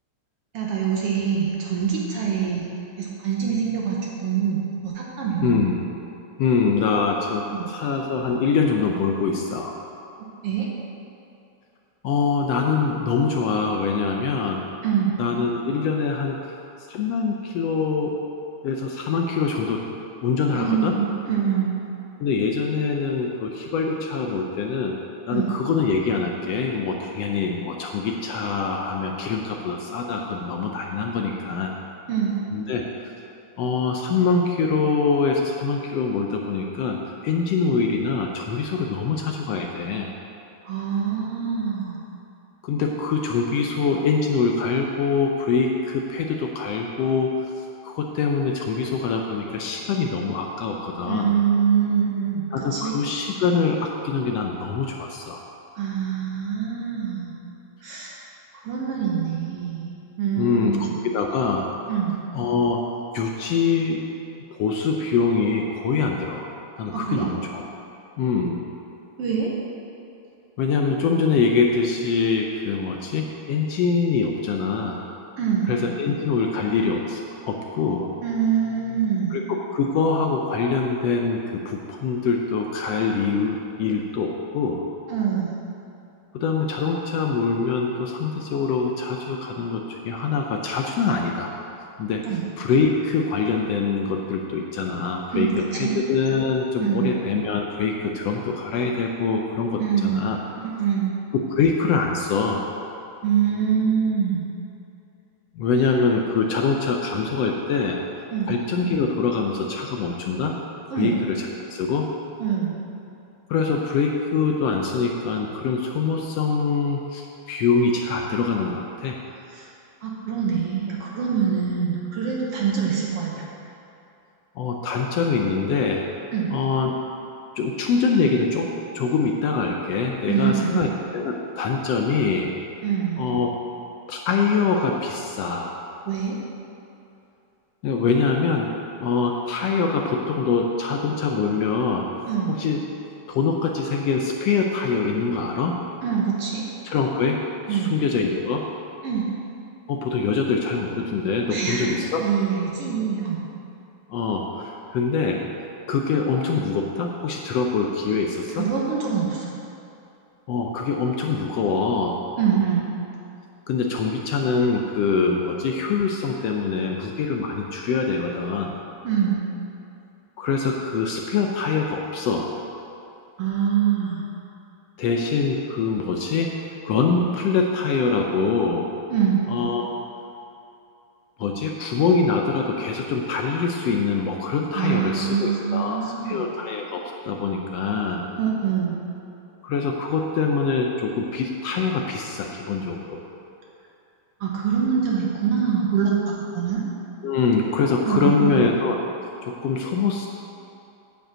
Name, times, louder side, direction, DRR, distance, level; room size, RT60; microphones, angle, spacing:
voice 1, 0.5-2.7 3.0-5.6 7.5-7.7 10.4-10.7 14.8-15.2 20.5-21.7 25.3-25.5 32.1-32.4 40.6-42.0 51.0-53.0 55.8-57.3 57.8-58.1 58.5-61.0 61.9-62.2 66.9-67.3 69.2-69.5 75.4-75.8 78.2-79.4 85.1-85.6 92.3-92.5 95.3-96.0 96.8-97.2 99.8-100.2 100.6-101.1 103.2-104.5 108.3-108.5 110.9-111.2 112.4-112.8 119.5-119.7 120.0-123.5 126.3-126.5 130.3-130.9 132.8-133.3 136.1-136.4 142.3-142.5 146.0-146.6 147.7-147.9 149.0-149.3 151.5-153.4 158.5-159.5 162.4-162.9 169.0-169.4 173.4-174.2 179.1-179.4 184.7-186.4 188.4-189.0 194.4-196.8 198.0-198.7, right 7 dB, 60° right, -3 dB, 1.8 m, -24 dB
voice 2, 5.4-5.7 6.4-9.7 12.0-14.6 15.2-16.5 16.9-18.2 18.6-19.8 20.2-21.0 22.2-25.0 25.3-31.7 32.5-33.1 33.6-40.1 42.6-47.5 47.8-51.3 52.5-55.4 60.4-61.7 62.3-62.8 63.1-64.0 64.5-66.5 66.8-67.7 68.2-68.6 70.6-75.1 75.7-78.1 79.3-84.8 86.3-91.5 92.0-92.2 92.6-100.4 101.3-102.6 105.5-108.0 108.5-110.6 110.9-112.1 113.5-119.2 124.6-126.0 126.5-126.9 127.6-132.5 133.2-133.5 134.1-135.8 137.8-138.7 139.0-142.1 142.5-142.8 143.3-145.8 146.8-147.4 147.7-148.7 149.9-152.2 154.1-155.4 155.9-158.7 160.5-162.2 163.7-168.7 170.4-172.5 175.0-176.5 176.8-178.9 179.5-179.9 181.4-188.2 189.6-193.2 197.2-199.0 199.4-200.3, left 5 dB, 80° left, 2 dB, 1.5 m, -24 dB
9.5 x 5.2 x 7.4 m, 2.7 s
omnidirectional pair, 3.4 m